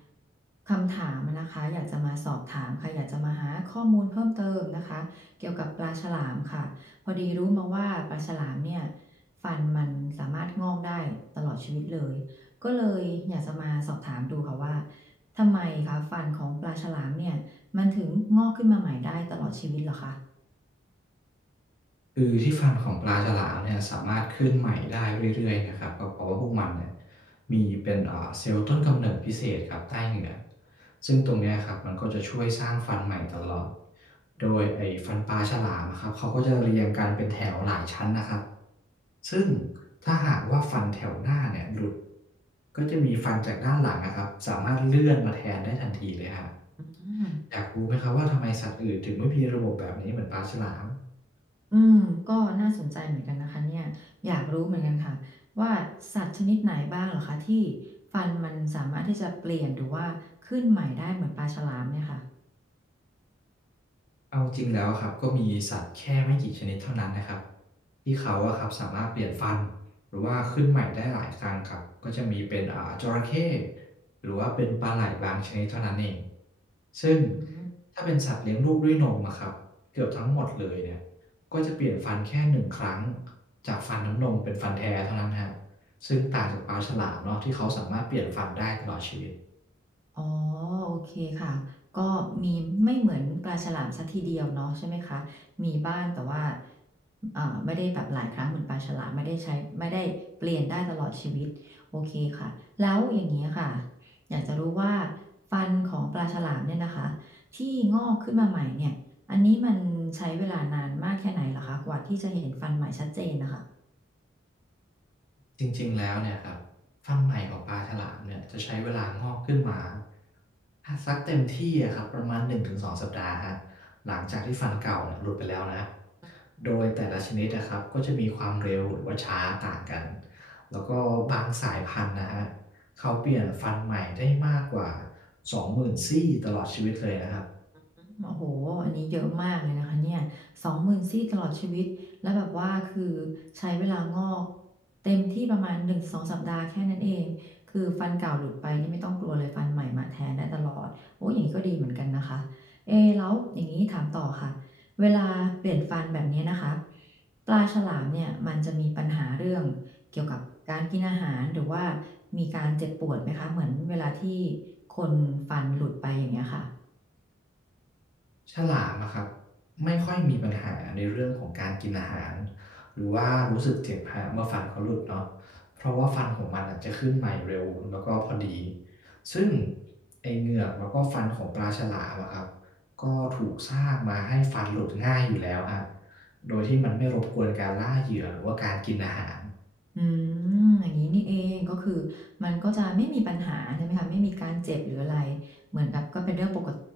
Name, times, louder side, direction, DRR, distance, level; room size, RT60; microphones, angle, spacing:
voice 1, 0.7-8.9 9.4-12.2 12.6-14.8 15.4-17.4 17.7-20.2 46.8-47.4 51.7-57.8 58.1-60.2 60.4-62.2 77.3-77.7 90.2-91.6 91.9-96.6 97.3-100.1 100.4-102.5 102.8-105.1 105.5-108.9 109.3-113.6 138.2-143.3 143.5-144.4 145.0-154.5 155.0-156.8 157.5-159.8 160.1-160.4 160.7-164.5 164.9-166.7 189.9-196.8, equal, 15° right, 0 dB, 0.3 m, -28 dB
voice 2, 22.2-26.9 27.2-30.4 30.8-33.7 34.0-38.4 39.2-39.7 40.0-41.9 42.7-46.5 47.2-51.0 64.3-67.4 68.1-69.7 70.1-73.7 74.2-76.2 76.9-77.4 77.9-79.5 79.9-81.0 81.5-83.2 83.6-85.5 86.0-89.3 115.6-116.6 117.0-120.0 120.8-125.9 126.2-132.5 133.0-137.4 168.5-169.2 169.8-178.7 179.0-179.7 180.2-182.4 183.0-185.8 186.1-189.5, equal, 45° left, -2 dB, 0.6 m, -28 dB
2.3 x 2.2 x 2.4 m, 0.79 s
head